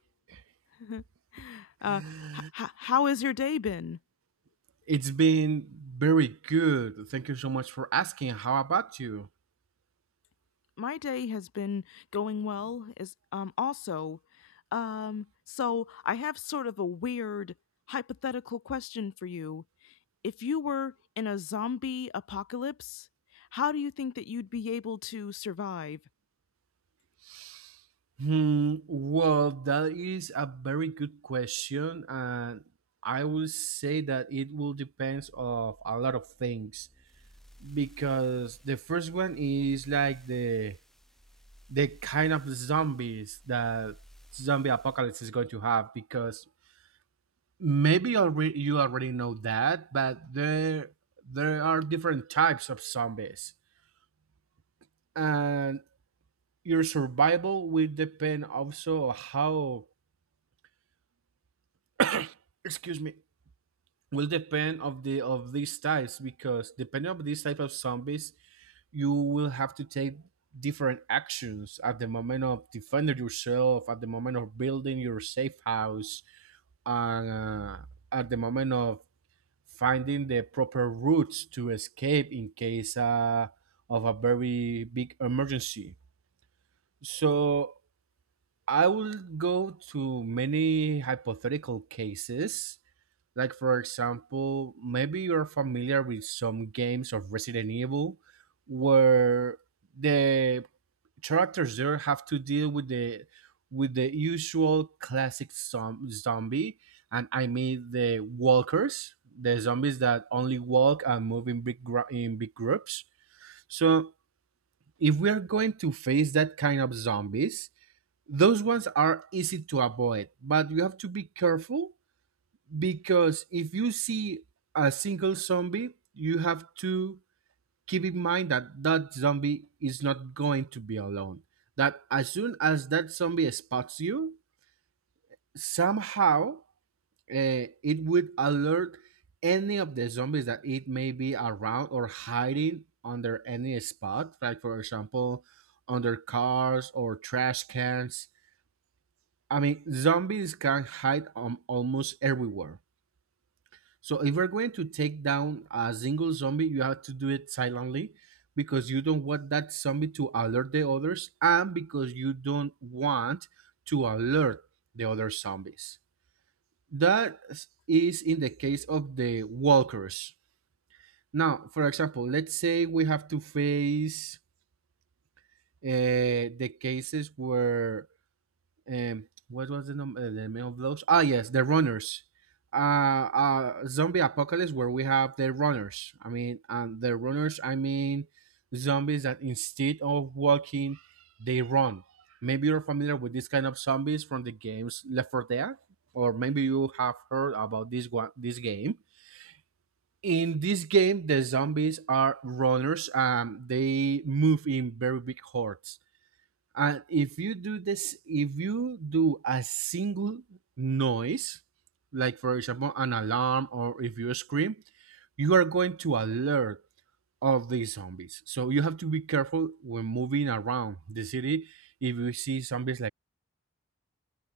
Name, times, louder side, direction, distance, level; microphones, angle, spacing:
voice 1, 1.3-4.0 10.8-14.2 14.7-17.5 17.9-19.6 20.2-23.0 23.5-26.0, left 7 dB, 70° left, 0.4 m, -33 dB
voice 2, 1.9-2.5 4.9-9.3 27.3-27.7 28.2-32.6 33.0-36.9 37.6-40.8 41.7-44.0 44.3-46.4 47.6-50.9 51.3-53.5 55.2-55.8 56.7-59.8 62.0-62.3 62.6-63.1 64.1-68.3 68.9-70.2 70.5-76.2 76.9-77.8 78.1-79.0 79.8-83.5 83.9-85.9 87.0-87.7 88.7-92.7 93.4-98.2 98.7-99.6 100.0-100.7 101.2-103.2 103.7-106.7 107.1-109.1 109.3-113.0 113.4-114.1 115.0-117.7 118.3-121.9 122.7-124.4 124.7-127.2 127.9-131.4 131.8-134.4 135.5-136.6 137.3-139.0 139.4-145.4 145.9-148.2 149.5-152.8 154.0-158.1 158.6-163.4 163.9-164.6 165.0-166.0 166.9-170.3 171.3-174.4 175.8-178.1 178.9-182.2 182.7-188.3 188.7-191.0 191.4-192.0 192.4-195.8 196.1-199.0 199.3-199.5 200.2-206.0 206.7-210.4 210.8-211.6 212.1-214.8 215.4-216.8 217.4-221.7 222.0-223.1, right 6 dB, 75° right, 0.5 m, -28 dB
sound 1, 35.2-45.0, equal, ahead, 4.7 m, -57 dB
head